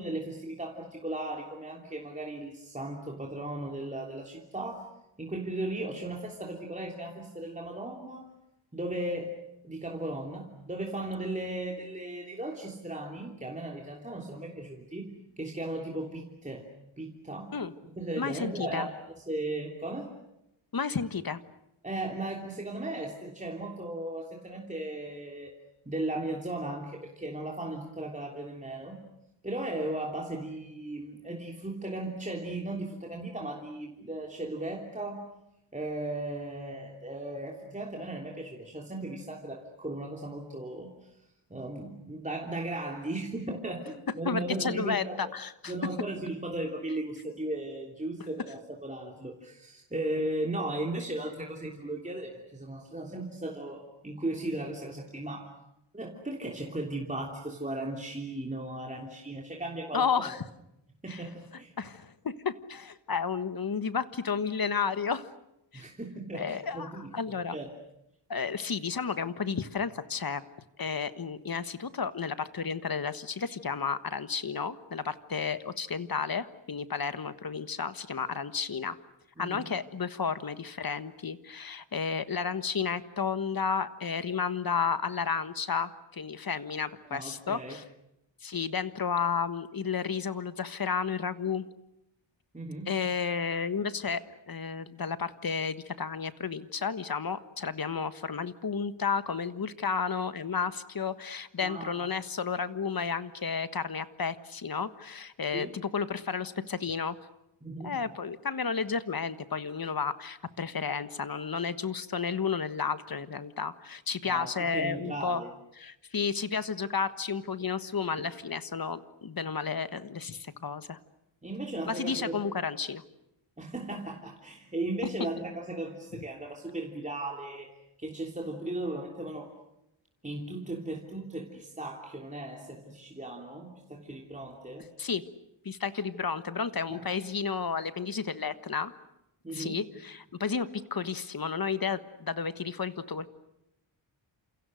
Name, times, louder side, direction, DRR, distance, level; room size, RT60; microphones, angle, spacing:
voice 1, 0.0-4.9 5.2-8.3 8.7-9.4 9.6-16.7 17.0-17.5 18.0-20.1 21.8-25.5 25.8-29.0 29.4-35.2 35.7-41.1 41.5-45.2 45.7-55.5 55.9-60.0 61.0-61.7 65.7-67.1 67.5-67.7 79.4-79.7 87.1-87.8 92.5-92.9 101.6-102.0 105.5-105.8 107.6-108.0 114.2-115.5 121.4-122.4 123.6-127.7 128.0-129.5 130.2-134.9 136.9-137.0 139.4-139.8, right 1 dB, 15° right, 0 dB, 3.2 m, -36 dB
voice 2, 18.2-18.9 20.7-21.4 44.2-45.7 59.9-60.4 61.1-61.2 61.8-65.3 65.7-65.9 66.3-67.5 68.3-70.4 70.8-79.0 79.4-87.8 88.4-91.6 92.9-107.2 107.8-115.4 115.8-121.0 121.9-123.0 125.2-125.3 135.0-135.2 135.6-138.9 139.5-143.3, left 6 dB, 45° left, 13 dB, 1.4 m, -32 dB
29.5 x 28.0 x 6.5 m, 0.83 s
wide cardioid pair, 135°, 47 cm